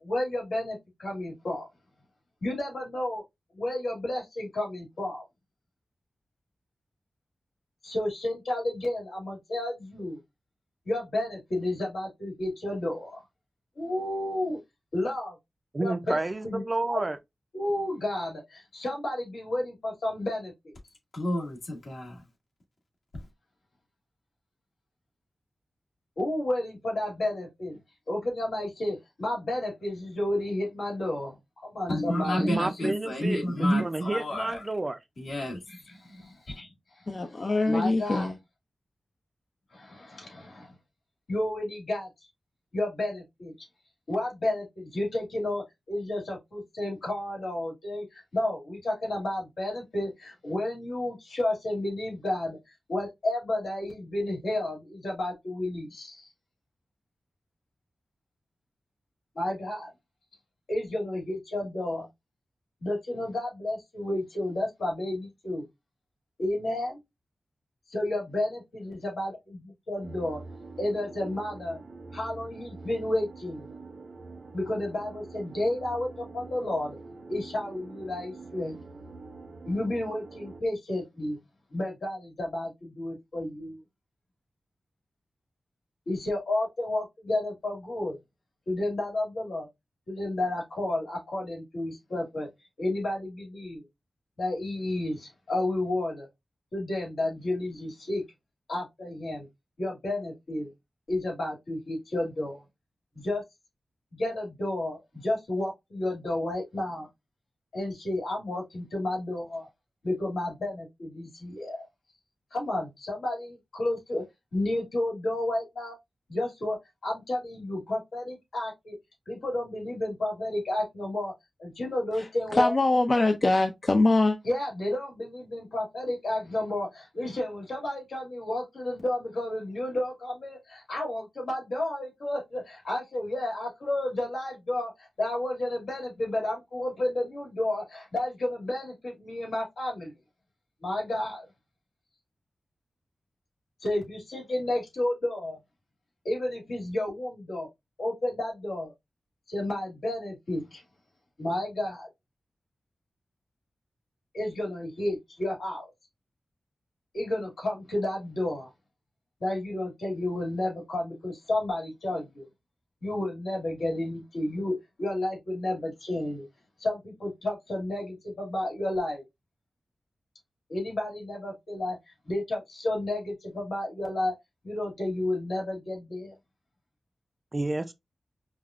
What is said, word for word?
where your benefit coming from. You never know where your blessing coming from. So Chantal, again, I'm going to tell you, your benefit is about to hit your door. Ooh, love, your Mm, praise benefit the is coming. Lord. Ooh, God. Somebody been waiting for some benefit. Glory to God. Who waiting for that benefit? Open your mouth and say, my benefits is already hit my door. Come on, My somebody. My benefits are benefit hitting is my going to hit my door. door. Yes. I've My already God, hit. you already got your benefits. What benefits? You think, you know, it's just a food stamp card or thing? No, we're talking about benefit. When you trust and believe God, whatever that is being held is about to release. My God, it's going to hit your door. Don't you know God bless you with you? That's my baby too. Amen. So your benefit is about to hit your door. It doesn't matter how long he's been waiting. Because the Bible said, day that wait upon the Lord, he shall renew thy strength. You've been waiting patiently, but God is about to do it for you. He said, all things work together for good to them that love the Lord, to them that are called according to his purpose. Anybody believe that he is a rewarder to them that diligently seek after him? Your benefit is about to hit your door. Just get a door. Just walk to your door right now and say, I'm walking to my door because my benefit is here. Come on, somebody close to, near to a door right now. Just what I'm telling you, prophetic act. People don't believe in prophetic act no more. But you know those things Come work. on, woman of God. Come on. Yeah, they don't believe in prophetic act no more. Listen, when somebody tell me walk to the door because a new door coming, I walk to my door. Because I say, yeah, I closed the last door that wasn't a benefit, but I'm going to open the new door that's going to benefit me and my family. My God. So if you're sitting next to a door, even if it's your womb door, open that door. Say, my benefit, my God, is going to hit your house. It's going to come to that door that you don't think you will never come because somebody told you you will never get anything. You, your life will never change. Some people talk so negative about your life. Anybody never feel like they talk so negative about your life, you don't think you will never get there? Yes.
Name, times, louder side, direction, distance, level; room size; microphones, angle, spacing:
voice 1, 0.0-1.7 2.4-3.2 3.5-5.2 7.8-10.2 10.9-13.2 13.8-14.6 14.9-15.4 15.8-16.6 16.9-17.0 17.5-20.7 26.2-27.8 28.1-31.4 31.7-32.5 35.9-37.1 37.6-38.4 39.7-40.7 41.3-42.1 42.7-43.7 44.1-52.6 52.9-56.3 59.4-59.9 60.7-62.1 62.8-65.6 66.4-67.0 67.9-70.4 70.8-71.8 72.1-73.7 74.5-77.0 77.3-78.8 79.7-81.4 81.7-83.8 86.1-88.2 88.7-89.7 90.1-92.5 92.8-93.8 94.4-96.3 96.7-98.2 98.7-99.5 99.8-100.7 101.1-102.6 103.1-103.4 104.1-107.1 107.7-109.7 110.0-111.9 112.5-114.2 114.5-116.0 116.3-116.8 117.0-119.0 119.3-121.3 121.6-122.8 124.4-140.1 140.8-141.5 143.8-145.6 146.2-147.7 148.0-148.9 149.5-150.8 151.4-152.1 154.3-155.9 157.1-158.7 159.4-162.5 163.0-166.4 166.8-169.2 170.7-172.0 172.3-174.4 174.6-176.3, left 1 dB, 85° left, 2.2 m, -31 dB
voice 2, 15.7-17.2 32.4-35.0 177.5-177.9, right 2 dB, 30° right, 0.5 m, -30 dB
voice 3, 21.1-22.2 31.9-34.6 35.2-36.6, equal, 70° left, 1.8 m, -30 dB
voice 4, 37.1-38.4 122.5-124.4, left 2 dB, 40° left, 0.5 m, -23 dB
sound 1, 70.0-80.6, right 3 dB, 85° right, 1.1 m, -45 dB
5.2 x 2.4 x 2.3 m
wide cardioid pair, 95°, 0 cm